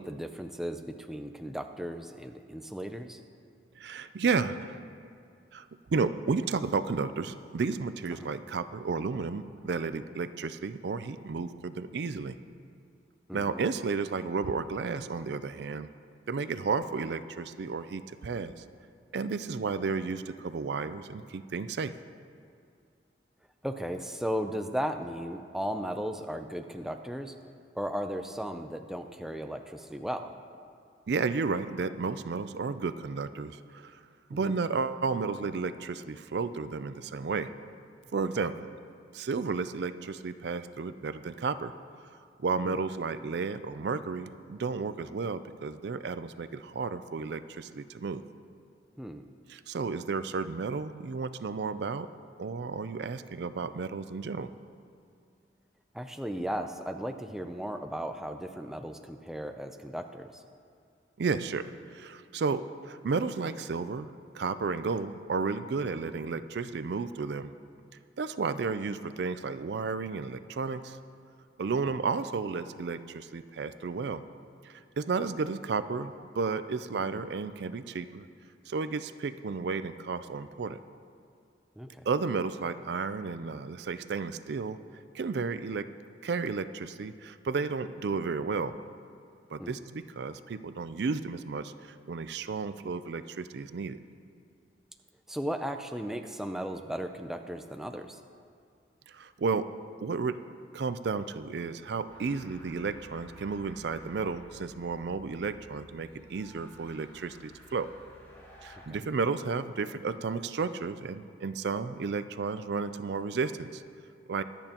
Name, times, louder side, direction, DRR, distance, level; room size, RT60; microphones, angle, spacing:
voice 1, 0.0-3.2 8.2-8.3 13.3-13.6 20.2-20.3 23.6-27.3 27.7-30.3 34.4-34.5 38.3-38.5 42.6-42.8 49.0-49.3 55.9-60.4 66.0-66.1 71.8-71.9 76.9-77.2 81.8-82.1 89.6-89.8 95.3-98.2 108.9-109.0, equal, ahead, 6 dB, 0.4 m, -36 dB
voice 2, 3.8-4.8 5.5-12.4 13.3-15.9 16.3-18.6 19.1-21.9 31.1-34.0 34.3-37.5 38.1-38.7 39.1-41.7 42.4-48.2 49.5-52.1 52.4-54.5 61.2-67.5 68.2-71.0 71.6-74.2 74.6-78.2 78.7-80.8 82.1-84.8 85.1-85.9 86.2-88.8 89.5-94.0 99.1-99.7 100.0-100.4 100.7-107.9 108.6-113.8 114.3-114.4, right 4 dB, 60° right, 12 dB, 0.4 m, -32 dB
Horror Soundscape, 102.1-108.9, equal, 15° left, 1.7 m, -54 dB
24.0 x 8.9 x 2.9 m, 2.3 s
head